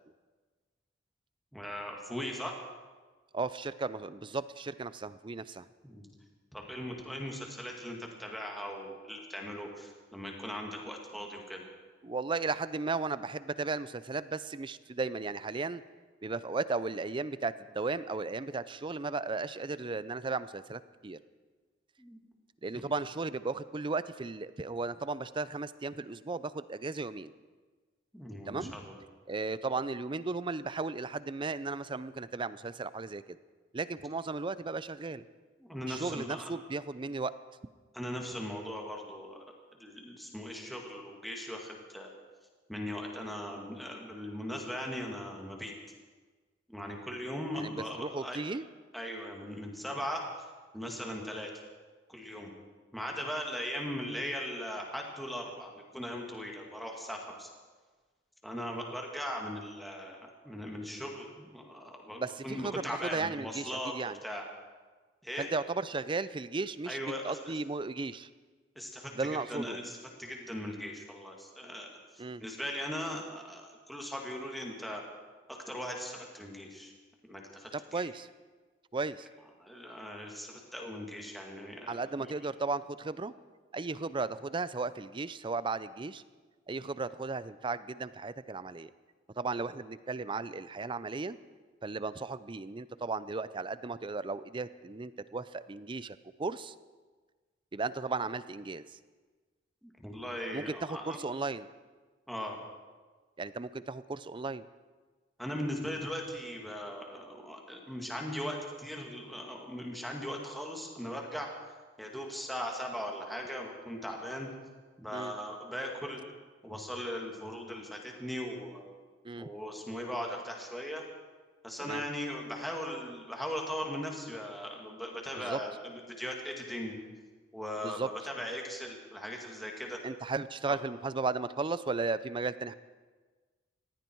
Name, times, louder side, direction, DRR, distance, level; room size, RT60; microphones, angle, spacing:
voice 1, 1.5-2.6 5.8-6.1 6.5-11.7 22.0-22.2 28.1-29.0 35.6-36.5 37.9-39.4 39.8-42.1 42.7-45.7 46.7-48.5 48.9-50.5 50.7-51.5 52.1-52.5 52.9-57.5 58.4-63.9 64.2-64.4 65.2-65.5 66.8-67.5 68.8-71.9 72.1-75.0 75.5-76.9 77.3-78.0 79.6-82.3 99.8-101.2 102.3-102.6 105.4-111.5 112.0-114.5 115.0-116.2 116.6-118.8 119.4-121.0 121.6-127.0 127.5-130.0 130.7-130.8, equal, ahead, 0 dB, 2.1 m, -39 dB
voice 2, 3.3-5.7 12.0-15.8 16.2-21.2 22.6-27.3 28.5-28.7 29.3-33.4 33.7-35.2 35.9-37.3 47.5-48.7 62.2-64.2 65.4-68.3 69.1-69.8 72.2-72.4 77.7-78.3 78.9-79.3 81.9-83.3 83.7-86.2 86.7-88.9 89.4-91.4 91.8-96.7 97.7-99.0 100.5-101.7 103.4-104.6 115.1-115.3 119.2-119.5 121.8-122.1 125.4-125.6 127.8-128.1 130.0-132.7, right 3 dB, 25° right, 16 dB, 0.5 m, -35 dB
20.0 x 15.5 x 4.6 m, 1.4 s
head